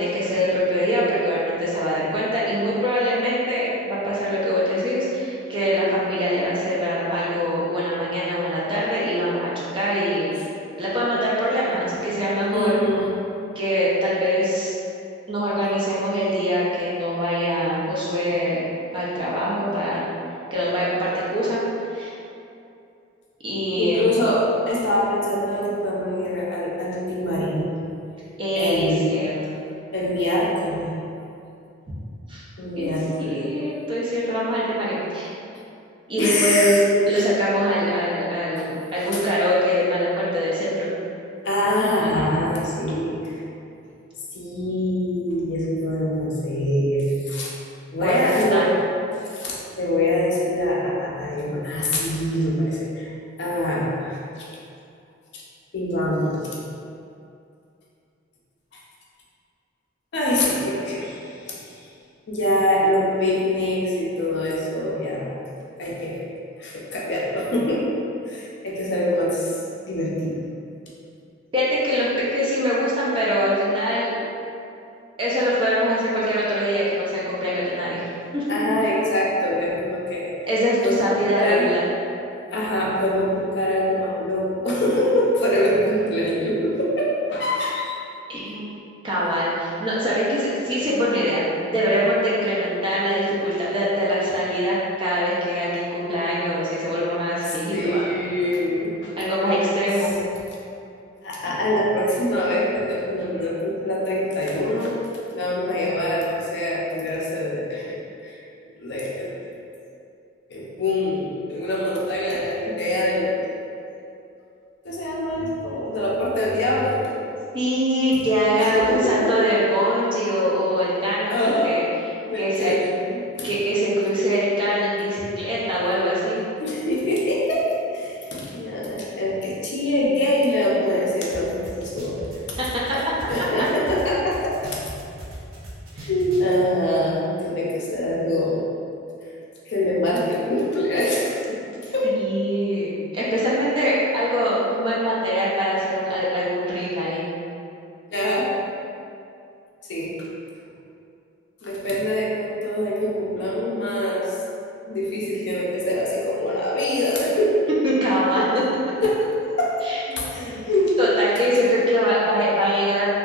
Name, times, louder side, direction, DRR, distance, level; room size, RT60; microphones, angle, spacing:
voice 1, 0.0-10.4 10.8-12.7 13.6-14.7 15.3-18.6 18.9-20.0 20.5-21.6 21.9-22.1 23.4-24.0 28.4-29.6 31.9-32.0 32.3-32.4 32.8-32.9 33.2-35.3 36.1-36.8 37.1-40.9 48.0-48.6 71.5-74.2 75.2-78.5 80.5-81.8 88.3-88.7 89.0-98.0 99.2-100.2 117.5-121.3 121.6-121.8 122.4-122.7 123.4-126.4 132.6-132.8 135.9-136.1 141.8-147.3 157.8-158.4 159.8-160.6 161.0-163.1, equal, 25° right, -7 dB, 0.5 m, -23 dB
voice 2, 12.5-13.1 23.8-27.7 28.5-29.0 29.9-30.9 32.6-33.4 36.2-37.3 38.6-38.7 39.1-39.3 41.4-43.3 44.3-47.5 47.9-48.7 49.2-53.1 53.4-54.4 55.3-55.4 55.7-56.5 60.1-61.9 62.3-66.2 66.6-67.9 68.3-69.6 69.9-70.3 78.5-80.3 80.8-81.0 81.4-81.7 82.5-88.0 97.7-99.1 101.2-105.0 105.3-108.4 108.7-109.3 110.5-113.5 114.8-117.1 118.6-119.3 121.3-121.8 122.2-123.5 126.6-132.2 132.5-132.6 132.9-133.0 133.3-134.8 136.1-138.6 139.7-141.6 141.9-142.0 148.1-148.5 149.9-150.3 151.6-154.4 154.9-157.6 158.4-158.5 159.0-159.8 160.2-161.0, left 1 dB, 60° left, -5 dB, 0.5 m, -24 dB
sound 1, 131.3-131.4 131.6-134.0 134.3-136.6, right 1 dB, 90° right, 0.6 m, -37 dB
2.7 x 2.3 x 2.3 m, 2.6 s
head